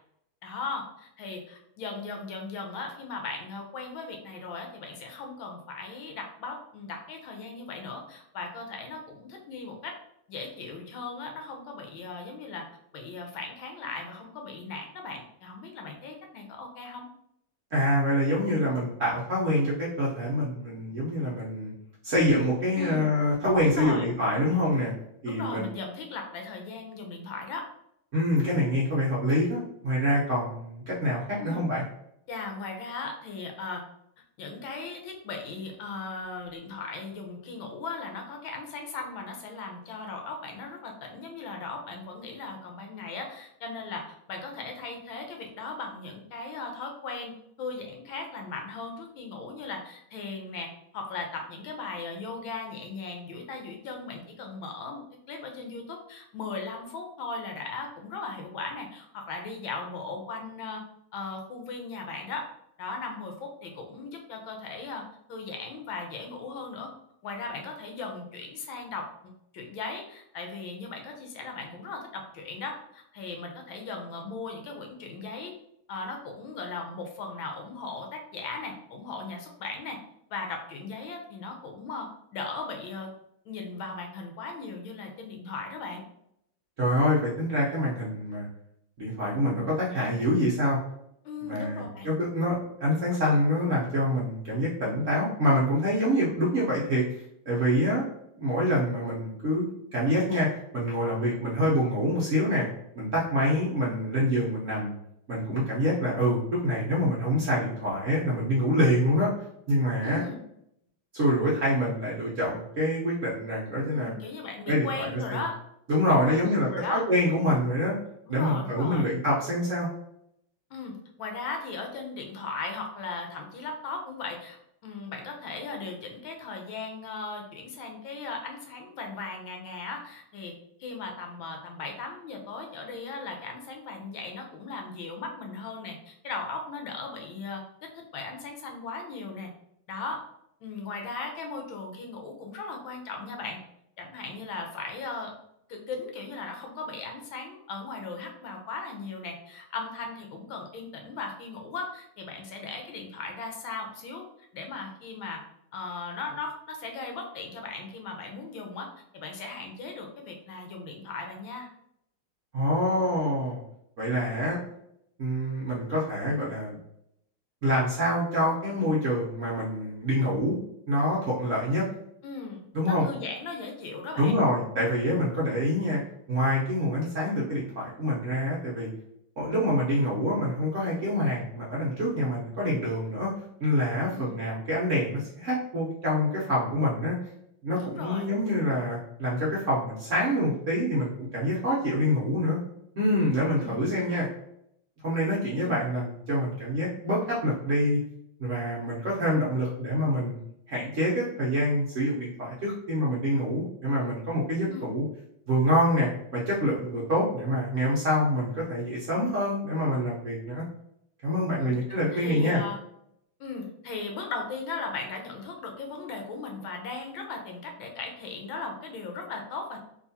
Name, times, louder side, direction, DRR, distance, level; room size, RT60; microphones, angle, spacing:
voice 1, 0.4-9.9 10.3-12.7 12.9-17.1 22.7-23.1 23.6-24.1 25.2-27.6 31.4-31.6 32.3-33.8 34.4-47.3 47.6-60.8 61.1-62.5 62.8-66.9 67.2-69.1 69.5-75.5 75.9-80.0 80.3-83.1 83.5-86.0 91.2-92.1 110.0-110.4 113.9-115.6 116.2-117.0 118.3-119.1 120.7-124.6 124.8-130.5 130.8-139.5 139.9-140.2 140.6-143.6 144.0-145.3 145.7-154.2 154.5-155.4 155.7-161.7 172.2-174.4 184.1-184.3 187.8-188.3 193.5-193.8 195.6-195.8 204.7-204.9 211.6-211.8 212.1-212.8 213.4-219.8, left 4 dB, 80° left, 3 dB, 1.5 m, -37 dB
voice 2, 17.7-21.7 22.0-24.9 25.2-25.7 28.1-31.8 86.8-88.5 89.0-90.8 91.4-97.0 97.5-98.0 98.4-100.5 100.7-102.7 102.9-104.9 105.3-109.3 109.7-110.3 111.1-114.1 114.7-115.4 115.9-117.9 118.3-119.9 162.5-163.6 164.0-164.6 165.2-166.8 167.6-170.6 170.9-171.9 172.7-173.1 174.2-176.0 176.3-178.9 179.4-183.3 183.6-187.2 187.6-192.6 193.0-194.3 195.0-198.0 198.4-200.4 200.7-205.0 205.5-210.6 211.2-212.6, equal, 55° right, -6 dB, 0.8 m, -26 dB
3.6 x 2.8 x 2.7 m, 0.74 s
omnidirectional pair, 2.2 m